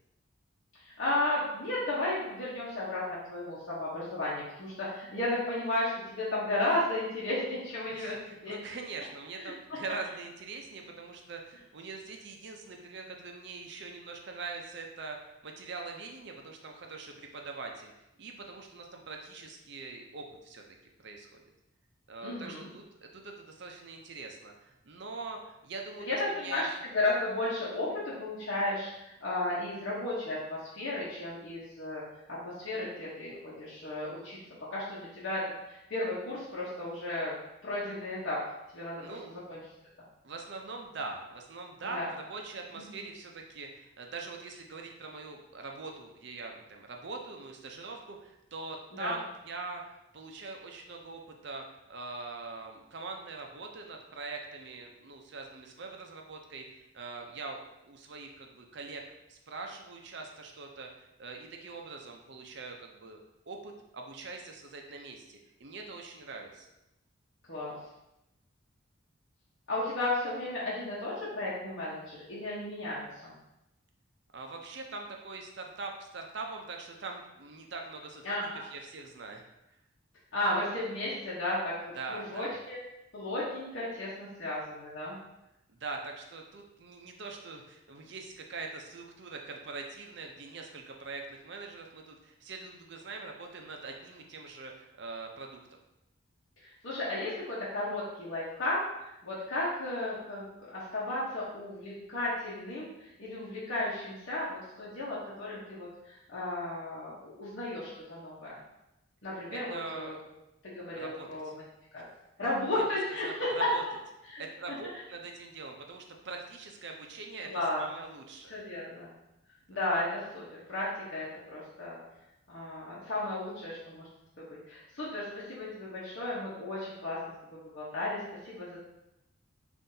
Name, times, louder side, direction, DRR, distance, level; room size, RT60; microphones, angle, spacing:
voice 1, 0.8-8.2 8.4-8.6 9.4-9.5 22.2-22.7 26.0-32.0 32.3-34.4 34.7-35.4 35.7-38.4 38.7-39.6 41.8-42.1 42.8-42.9 48.9-49.2 67.5-67.8 69.7-73.3 78.2-78.6 80.3-82.8 83.1-85.2 96.8-98.8 99.2-108.5 109.2-110.2 110.6-111.6 111.9-112.0 112.4-113.5 114.3-114.4 117.5-117.8 118.5-119.1 119.7-122.0 122.5-124.1 124.4-128.8, left 2 dB, 65° left, -9 dB, 0.9 m, -34 dB
voice 2, 7.9-17.9 18.2-20.6 21.0-21.4 22.1-26.8 39.0-39.4 40.2-59.0 59.3-63.2 63.5-66.7 74.3-79.4 81.9-82.6 85.7-95.8 109.5-110.2 110.9-111.5 112.0-112.1 112.7-112.9 113.2-113.8 114.4-118.6, right 3 dB, 55° right, 2 dB, 0.5 m, -43 dB
5.5 x 2.6 x 2.7 m, 0.90 s
head